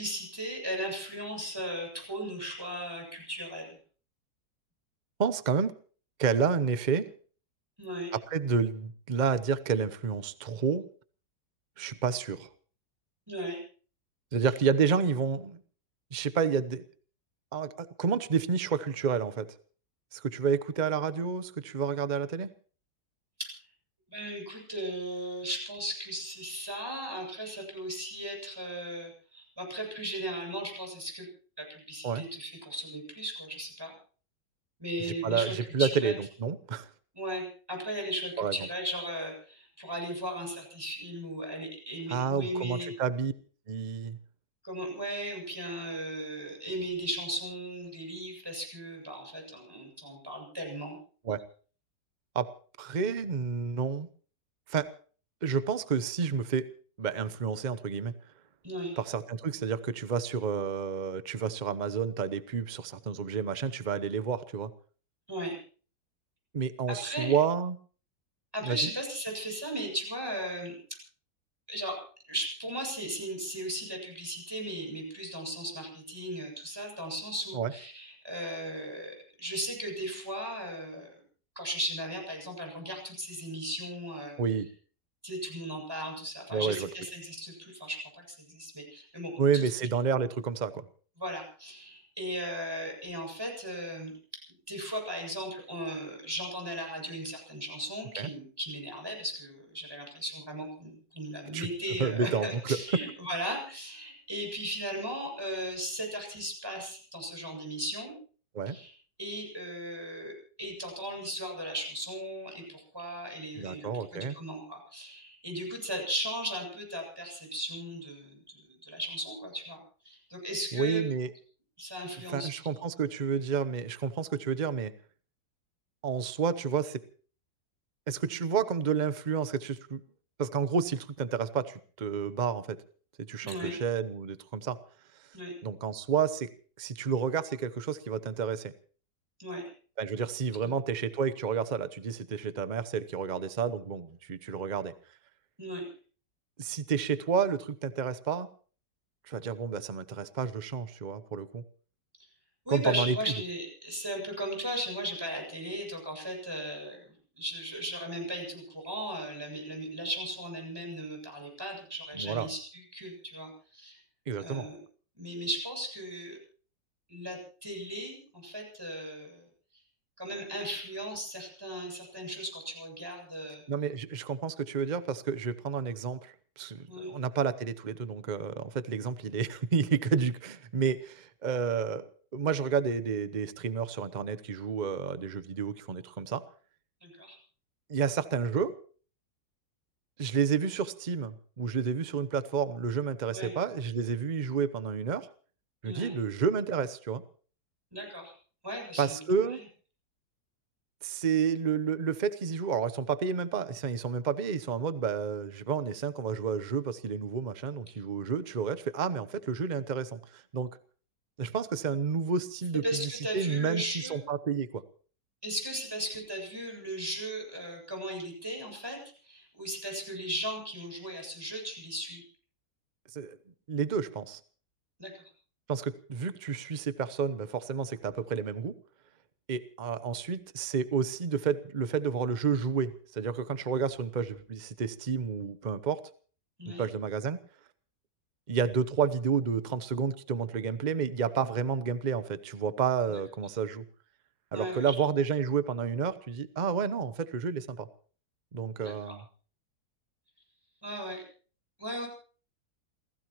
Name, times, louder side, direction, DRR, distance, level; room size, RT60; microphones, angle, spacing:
voice 1, 0.0-3.8 7.8-8.2 13.3-13.6 23.4-23.5 24.1-31.3 31.6-33.9 34.8-36.1 37.1-42.9 44.6-51.0 58.6-59.0 65.3-65.6 66.9-67.3 68.5-70.7 71.7-72.0 72.3-81.1 81.6-84.4 85.2-89.6 91.2-94.1 94.7-108.1 108.7-108.9 109.2-110.3 110.6-119.8 120.0-121.0 121.8-122.5 133.4-133.8 135.3-135.5 139.4-139.6 140.6-140.7 145.6-145.8 152.6-164.0 164.4-164.8 165.1-166.4 167.1-169.5 170.2-173.6 176.9-177.1 187.0-187.4 193.3-193.5 195.8-196.1 197.9-198.3 198.6-199.2 199.5-199.6 212.8-214.3 215.4-219.0 219.2-222.2 225.0-225.1 236.6-236.9 243.1-243.2 244.5-244.9 248.8-249.2 250.8-251.2 251.8-252.1, equal, 10° right, 1 dB, 7.6 m, -37 dB
voice 2, 5.2-5.7 6.2-7.1 8.1-10.8 11.8-12.5 14.3-15.6 16.1-16.8 17.5-19.5 20.1-22.5 32.0-32.2 35.2-36.9 38.4-38.6 42.1-43.3 43.7-44.2 51.2-51.4 52.3-52.5 52.8-54.1 54.7-54.9 55.4-56.7 57.0-58.1 59.0-64.7 66.5-67.8 68.6-68.8 77.5-77.7 84.4-84.7 86.5-86.9 89.4-90.8 98.2-98.3 101.5-101.7 102.0-102.8 108.5-108.8 113.6-114.4 120.7-121.3 122.3-124.9 126.0-127.0 128.1-130.0 130.4-132.8 133.2-134.8 135.6-136.5 136.8-138.7 140.0-144.9 146.6-148.5 149.3-151.6 152.7-153.2 162.1-162.5 164.3-164.7 173.7-186.4 187.9-188.7 190.2-195.3 195.8-197.2 199.0-199.6 201.0-210.7 211.4-214.8 223.1-223.4 223.7-224.4 225.7-228.7 229.5-236.0 236.6-237.4 238.5-243.8 244.5-247.9 248.5-249.2, right 6 dB, 35° right, 14 dB, 0.8 m, -30 dB
28.5 x 16.5 x 3.1 m, 0.41 s
omnidirectional pair, 1.9 m